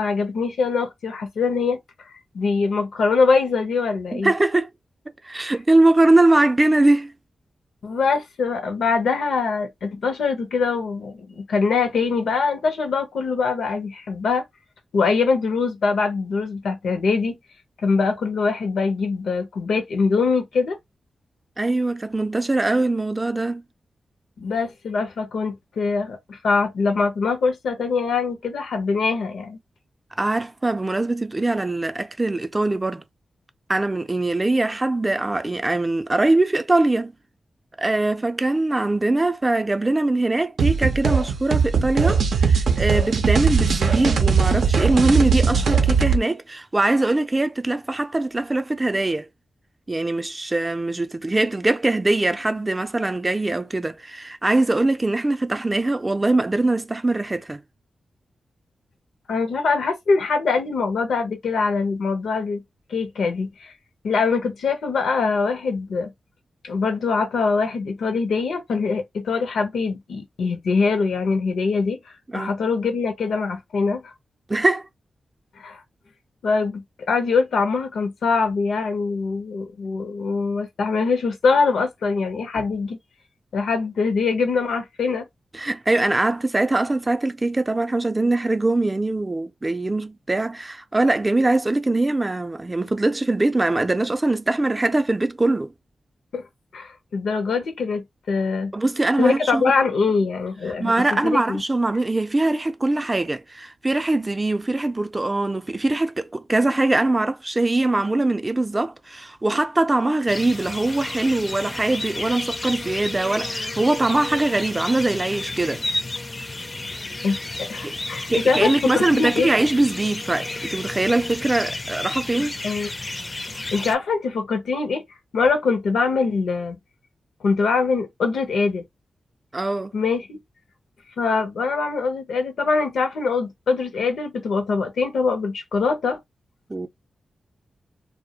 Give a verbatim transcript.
ما عجبتنيش انا اختي وحسيت ان هي دي مكرونه بايظه دي ولا ايه. ايه المكرونة المعجنة دي؟ بس بعدها انتشرت وكده و- وكلناها تاني بقى، انتشر بقى كله بقى بقى بيحبها. وايام الدروس بقى، بعد الدروس بتاعت اعدادي، كان بقى كل واحد بقى يجيب كوبايه اندومي كده. ايوه كانت منتشرة قوي الموضوع ده. بس بقى فكنت فلما اعطيناها فرصه تانية يعني كده حبيناها يعني. عارفة بمناسبة انتي بتقولي على الاكل الايطالي برضو، انا من يعني ليا حد ع- يعني من قرايبي في ايطاليا. آه، فكان عندنا فجاب لنا من هناك كيكة كده مشهورة في ايطاليا. آه، بتتعمل بالزبيب ومعرفش ايه، المهم ان دي اشهر كيكة هناك. وعايزة اقولك هي بتتلف، حتى بتتلف لفة هدايا. يعني مش مش بتت... هي بتتجاب كهدية لحد مثلا جاي او كده. عايزة اقولك ان احنا فتحناها والله ما قدرنا نستحمل ريحتها. انا مش عارفه، انا حاسه ان حد قال لي الموضوع ده قبل كده على الموضوع الكيكه دي. لا انا كنت شايفه بقى واحد برضو عطى واحد ايطالي هديه، فالايطالي حب يد- يهديها له يعني الهديه دي. راح اه. عطاله جبنه كده معفنه، فقعد يقول طعمها كان صعب يعني و- و- وما استحملهاش، واستغرب اصلا يعني ايه حد يجيب لحد هديه جبنه معفنه. ايوه انا قعدت ساعتها اصلا ساعه الكيكه، طبعا احنا مش عايزين نحرجهم يعني وجايين بتاع. اه لا جميل، عايز اقولك ان هي ما هي ما فضلتش في البيت، ما, ما قدرناش اصلا نستحمل ريحتها في البيت كله. الدرجات دي كانت. بصي انا طب ما هي كانت اعرفش عباره هم، عن ايه يعني؟ ما أعرف- انا توصفي ما لي اعرفش كده. هم عاملين إيه. هي فيها ريحه كل حاجه، في ريحه زبيب وفي ريحه برتقان وفي في ريحه ك- كذا حاجه، انا ما اعرفش هي معموله من ايه بالظبط. وحتى طعمها غريب، لا هو حلو ولا حادق ولا مسكر زياده ولا، هو طعمها حاجه غريبه عامله زي العيش كده. انت ك- عارفه انت كأنك مثلا فكرتيني بتاكلي بايه؟ عيش بزبيب، فانت متخيلة الفكرة رايحة فين. انت عارفه انت فكرتيني بايه؟ مره كنت بعمل كنت بعمل قدرة قادر. اه. ماشي. فانا بعمل قدرة قادر، طبعا انت عارفه ان قد- قدرة قادر بتبقى طبقتين، طبق بالشوكولاته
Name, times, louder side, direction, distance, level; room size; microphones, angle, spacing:
voice 1, 0.0-1.8 2.3-4.3 7.8-14.4 14.9-17.4 17.8-20.8 24.4-29.6 59.3-62.6 62.9-63.7 64.0-66.1 66.6-74.1 75.6-75.8 76.4-83.0 83.5-85.2 96.3-96.4 96.7-98.7 99.2-101.6 117.2-119.5 122.6-122.9 123.5-125.0 125.3-126.8 127.4-128.8 129.9-130.4 131.2-136.2, left 4 dB, 80° left, 0.6 m, -23 dB
voice 2, 4.1-4.7 5.2-7.1 21.6-23.6 30.2-33.0 33.7-37.1 37.8-49.3 49.9-57.6 72.3-72.5 74.5-74.9 85.5-95.7 98.7-99.6 100.8-115.8 117.8-117.9 118.3-122.5 129.5-129.9 136.7-136.9, right 2 dB, 30° right, 0.4 m, -22 dB
sound 1, 40.6-46.2, right 5 dB, 80° right, 0.5 m, -19 dB
sound 2, 110.3-123.9, left 2 dB, 35° left, 0.4 m, -31 dB
2.2 x 2.1 x 2.7 m
cardioid pair, 50°, 0 cm